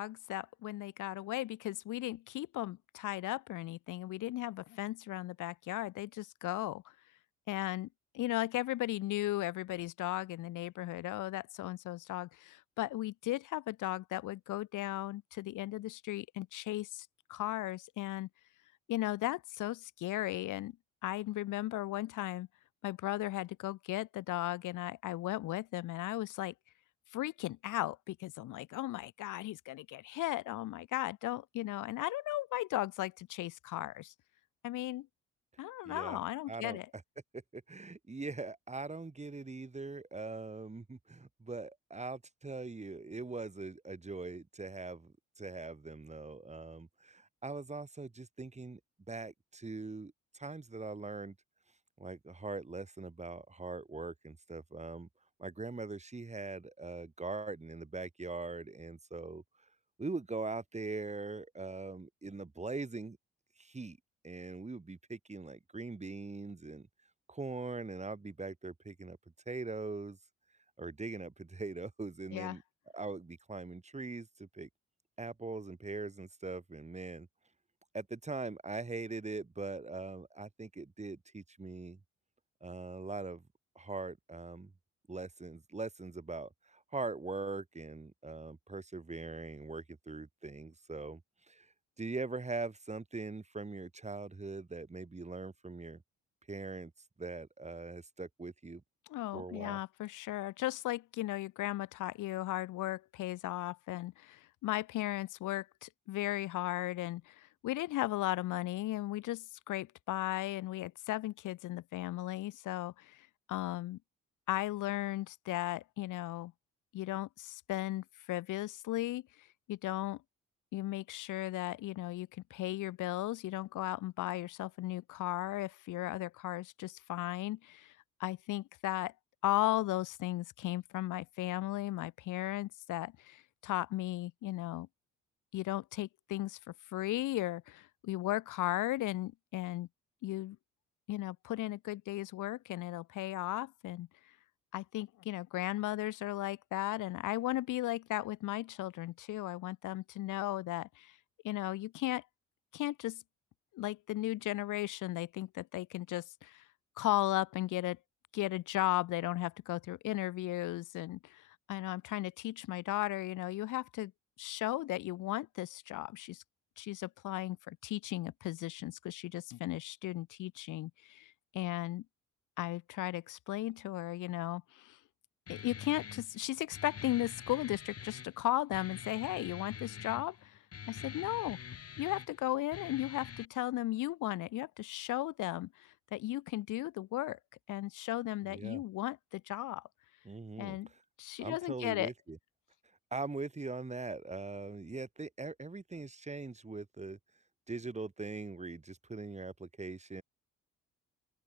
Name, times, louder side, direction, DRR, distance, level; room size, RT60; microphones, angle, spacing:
voice 1, 0.0-6.9 7.5-7.9 8.1-18.3 18.9-20.7 21.0-22.5 22.8-26.5 27.1-34.1 34.6-35.1 35.6-36.9 72.3-72.6 99.1-114.0 114.5-116.5 116.9-120.2 120.7-127.9 128.2-129.1 129.4-134.9 135.5-136.6 136.9-139.9 140.2-140.6 141.1-144.1 144.7-151.2 151.4-152.2 152.7-153.2 153.7-156.6 157.0-158.0 158.3-164.1 164.4-166.4 166.8-172.0 172.6-175.0 175.5-180.6 180.9-181.6 182.0-187.4 187.7-189.8 190.6-190.9 191.2-192.1, left 16 dB, 85° left, 2.4 m, -36 dB
voice 2, 35.8-36.2 36.5-36.8 37.5-48.8 49.1-51.3 52.0-55.1 55.4-59.4 60.0-63.2 63.6-64.0 64.2-66.9 67.3-69.2 69.5-70.2 70.8-72.6 72.9-74.7 75.2-77.3 77.9-82.0 82.6-83.4 83.8-84.7 85.1-91.2 91.5-91.7 92.0-96.0 96.5-96.9 97.2-98.8 99.3-99.8 188.5-188.8 190.2-191.0 191.4-192.4 193.1-197.2 197.7-200.2, right 3 dB, 20° right, 6.0 m, -42 dB
Guitar, 175.5-183.5, left 8 dB, 55° left, 3.4 m, -46 dB
open air
cardioid pair, 90°, 30 cm